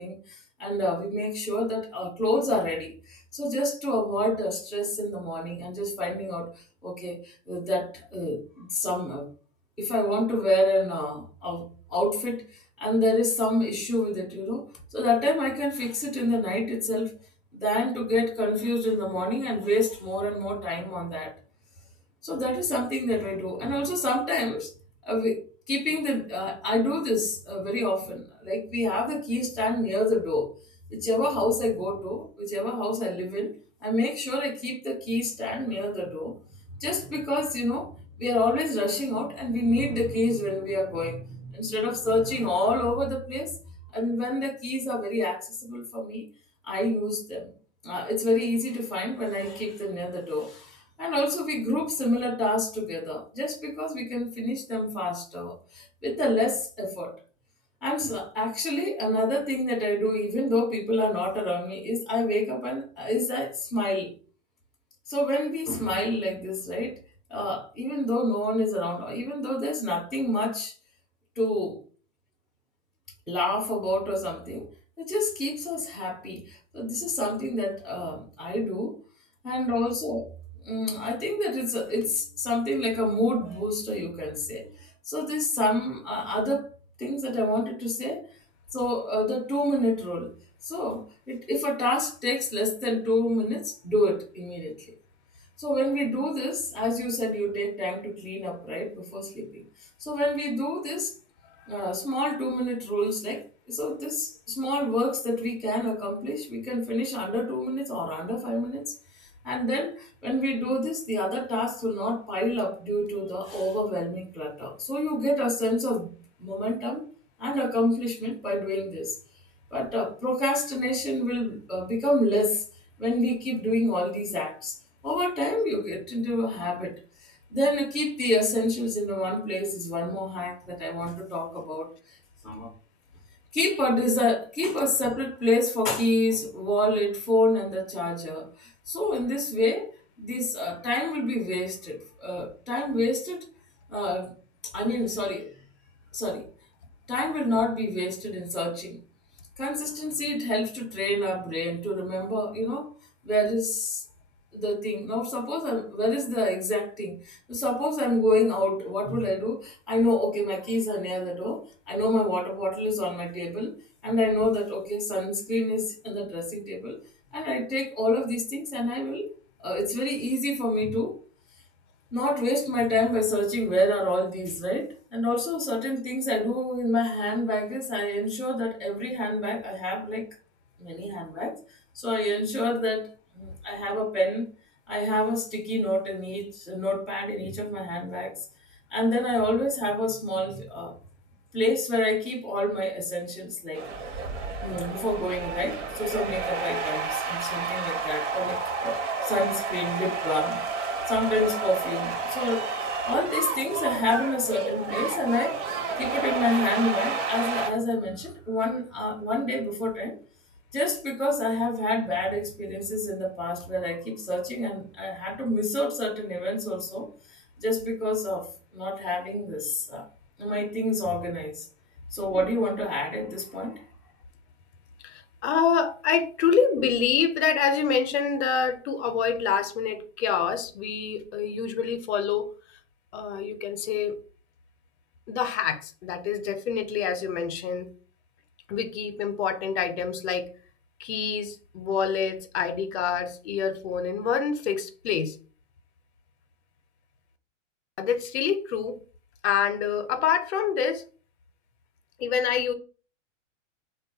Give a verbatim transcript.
and uh, we make sure that our clothes are ready. So just to avoid the stress in the morning and just finding out, okay, uh, that uh, some uh, if I want to wear an uh, out- outfit and there is some issue with it, you know, so that time I can fix it in the night itself than to get confused in the morning and waste more and more time on that. So that is something that I do. And also sometimes uh, we, keeping the, uh, I do this uh, very often. Like we have the key stand near the door. Whichever house I go to, whichever house I live in, I make sure I keep the key stand near the door. Just because, you know, we are always rushing out and we need the keys when we are going. Instead of searching all over the place, and when the keys are very accessible for me, I use them. Uh, it's very easy to find when I keep them near the door. And also, we group similar tasks together just because we can finish them faster with a less effort. And so actually, another thing that I do, even though people are not around me, is I wake up and is I smile. So when we smile like this, right? Uh, even though no one is around, or even though there's nothing much to laugh about or something, it just keeps us happy. So this is something that um, I do. And also mm, I think that it's a, it's something like a mood booster, you can say. So there's some uh, other things that I wanted to say. So uh, the two minute rule. So it, if a task takes less than two minutes, do it immediately. So when we do this, as you said, you take time to clean up right before sleeping. So when we do this, uh, small two minute rules like, so this small works that we can accomplish, we can finish under two minutes or under five minutes. And then when we do this, the other tasks will not pile up due to the overwhelming clutter. So you get a sense of momentum and accomplishment by doing this. But uh, procrastination will uh, become less when we keep doing all these acts. Over time, you get into a habit. Then keep the essentials in the one place is one more hack that I want to talk about. Keep a desi- keep a separate place for keys, wallet, phone, and the charger. So in this way, this uh, time will be wasted. Uh, time wasted. Uh, I mean, sorry, sorry. Time will not be wasted in searching. Consistency, it helps to train our brain to remember, you know, where is the thing. Now suppose I'm, where is the exact thing. Suppose I'm going out, what will I do? I know, okay, my keys are near the door, I know my water bottle is on my table, and I know that, okay, sunscreen is in the dressing table, and I take all of these things and I will uh, it's very easy for me to not waste my time by searching where are all these, right? And also certain things I do in my handbag is I ensure that every handbag I have like many handbags. So I ensure that mm, I have a pen, I have a sticky note in each notepad in each of my handbags, and then I always have a small uh, place where I keep all my essentials like mm, before going, right? So some makeup items and something like that, or like uh, sunscreen, lip balm, sometimes perfume. So all these things I have in a certain place, and I keep it in my handbag as, as I mentioned one uh, one day before time. Just because I have had bad experiences in the past where I keep searching and I had to miss out certain events also, just because of not having this uh, my things organized. So what do you want to add at this point? Uh, I truly believe that, as you mentioned, uh, to avoid last minute chaos, we uh, usually follow, uh, you can say, the hacks. That is definitely, as you mentioned, we keep important items like keys, wallets, I D cards, earphone in one fixed place. That's really true. And uh, apart from this, even I use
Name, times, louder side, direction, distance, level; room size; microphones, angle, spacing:
voice 1, 0.0-9.3 9.8-14.6 14.9-17.1 17.5-21.3 22.2-24.7 25.0-25.4 25.7-30.5 30.9-33.5 33.8-36.3 36.8-37.9 38.2-43.5 43.9-46.3 46.6-47.5 47.8-57.1 57.8-64.1 65.1-67.0 67.3-70.7 71.4-71.8 73.3-74.7 75.0-78.9 79.4-80.3 80.6-86.7 87.0-88.2 88.7-90.3 90.6-94.9 95.6-99.6 100.0-101.1 101.7-108.8 109.2-116.1 116.4-117.0 117.4-119.1 119.7-122.6 123.0-124.8 125.0-126.9 127.2-132.2 132.4-132.7 133.5-139.9 140.2-143.4 143.9-144.3 144.6-145.5 146.1-146.4 147.1-149.0 149.6-152.9 153.2-154.0 154.5-161.6 161.9-163.7 164.0-167.0 167.3-169.3 169.6-171.1 172.1-180.2 180.8-183.1 183.3-184.5 184.9-188.3 188.9-191.0 191.5-193.8 194.6-205.6 205.9-210.1 210.7-218.5 218.7-220.1 220.4-221.7 222.1-223.8, left 1 dB, ahead, 0.3 m, -28 dB
sound 1, 193.7-207.7, right 4 dB, 60° right, 0.8 m, -30 dB
voice 2, 225.0-232.8 233.1-234.2 235.3-237.9 238.7-240.5 241.0-245.4 248.0-249.0 249.4-251.0 252.2-252.7, left 7 dB, 60° left, 0.5 m, -26 dB
3.2 x 2.2 x 2.7 m
hypercardioid pair, 115°, 38 cm